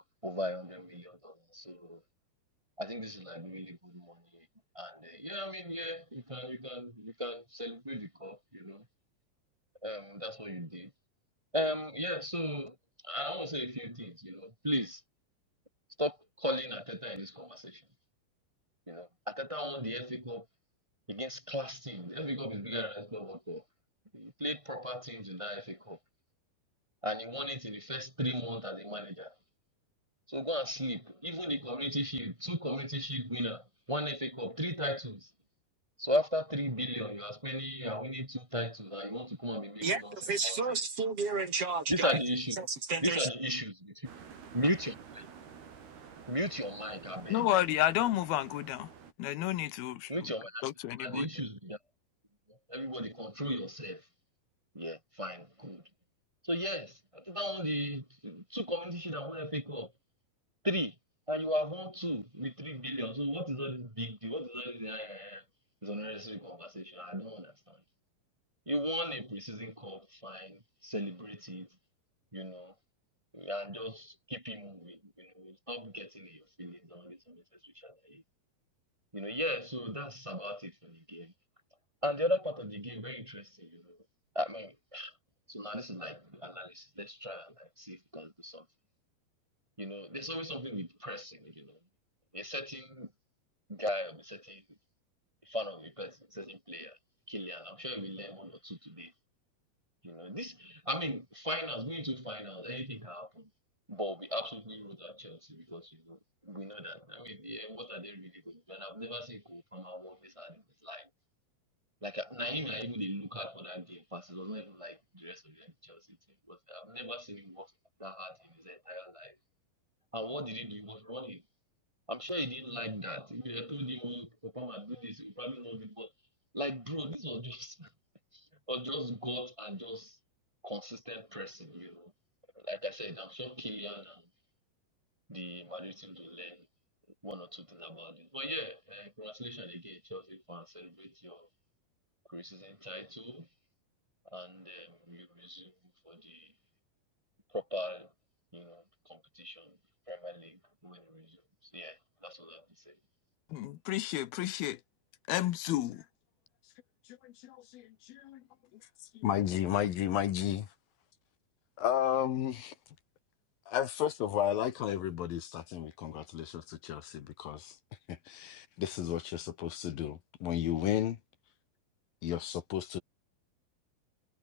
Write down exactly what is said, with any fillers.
over a hundred million dollars. So I think this is like really good money. And uh, yeah, I mean, yeah, you can you can you can celebrate the cup. You know, um, that's what you did. Um, yeah. So I want to say a few things. You know, please stop calling Ateta in this conversation. You know, Ateta won the F A Cup against class teams. The F A Cup is bigger than the Club World Cup. He played proper teams in that F A Cup, and he won it in the first three months as a manager. So go and sleep. Even the Community Shield, two Community Shield winner, one F A Cup, three titles. So after three billion, you are spending, you are winning two titles, and you want to come and be Yeah, making of nonsense his about it. first full year in charge, These are the issues. These are the issues with you. Mute your mic. Mute your mic, I beg. No worry, I don't move and go down. There's no need to Mute your mic. talk to These are the anybody. issues with that. Everybody control yourself. Yeah, fine, good. So yes, after that one, the two Community Shield and one F A Cup. Three. And you have won two with three billion. So what is all this big deal? What is all this uh, this unnecessary conversation? I don't understand. You won a preseason cup, fine, celebrate it, you know, and just keep it moving. You know, stop getting in your feelings on this unnecessary chatter. You know, yeah. So that's about it for the game. And the other part of the game, very interesting. You know, I mean, so now this is like analysis. Let's try and like see if we can do something. You know, there's always something with pressing, you know. A certain guy or a certain a fan of a person, a certain player, Killian, I'm sure we learn one or two today. You know, this I mean, finals, going to finals, anything can happen. But we absolutely ruled out Chelsea because you know we know that. I mean, yeah, what are they really going to do? And I've never seen Cole Palmer work this hard in his life. Like Naim, I even they look out for that game pass. It was not even like the rest of the Chelsea team. But I've never seen him work that hard in his entire life. And what did he do? He was running. I'm sure he didn't like that. If you had told him, oh, Papa do this, he would probably not it. But like, bro, this was just was just gut and just consistent pressing, you know. Like I said, I'm sure Kylian and the Madrid team will learn one or two things about it. But yeah, uh, congratulations again, Chelsea fans. Celebrate your preseason title and um, you resume for the proper, you know, competition, Premier League when it resumes. Yeah, that's what I have to say. Mm, Appreciate, appreciate. Mzu. My G, my G, my G. Um, I, first of all, I like how everybody's starting with congratulations to Chelsea because this is what you're supposed to do. When you win, you're supposed to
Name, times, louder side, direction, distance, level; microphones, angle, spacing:
voice 1, 0.2-2.0 2.8-4.5 4.7-8.8 9.8-10.9 11.5-12.7 13.0-15.0 16.0-17.8 18.9-20.4 21.1-23.6 24.1-26.0 27.0-29.3 30.3-35.3 36.0-40.8 41.9-42.6 43.0-44.1 44.5-45.3 46.3-47.5 50.1-50.7 51.0-51.8 52.5-54.1 54.7-55.8 56.4-59.9 60.6-60.9 61.3-65.4 65.8-67.8 68.6-71.7 72.3-72.7 73.3-78.2 79.1-81.3 82.0-84.0 84.3-85.1 85.5-88.6 89.8-91.8 92.3-93.1 93.7-94.6 95.4-97.0 97.3-99.1 100.0-103.5 103.9-111.1 112.0-116.2 116.5-117.7 118.0-119.3 120.1-121.4 122.1-126.1 126.5-127.9 128.3-130.2 130.6-132.1 132.5-134.2 135.3-136.7 137.2-141.5 142.3-143.5 144.3-145.7 146.0-146.5 147.5-148.1 148.5-149.8 150.1-151.4 151.7-152.9, equal, 10° right, 3.2 m, -38 dB
voice 2, 39.8-42.1 42.6-43.3, right 4 dB, 40° right, 4.6 m, -32 dB
sound 1, 44.0-49.1, right 6 dB, 85° right, 6.2 m, -51 dB
voice 3, 47.3-48.9 49.2-50.1 50.6-51.3 153.5-154.8 155.3-156.0 157.2-158.4 159.1-159.2, left 14 dB, 90° left, 3.0 m, -32 dB
voice 4, 159.2-160.7 161.8-162.7 163.7-167.8 168.1-171.2 172.2-173.0, left 11 dB, 70° left, 3.2 m, -32 dB
omnidirectional pair, 4.3 m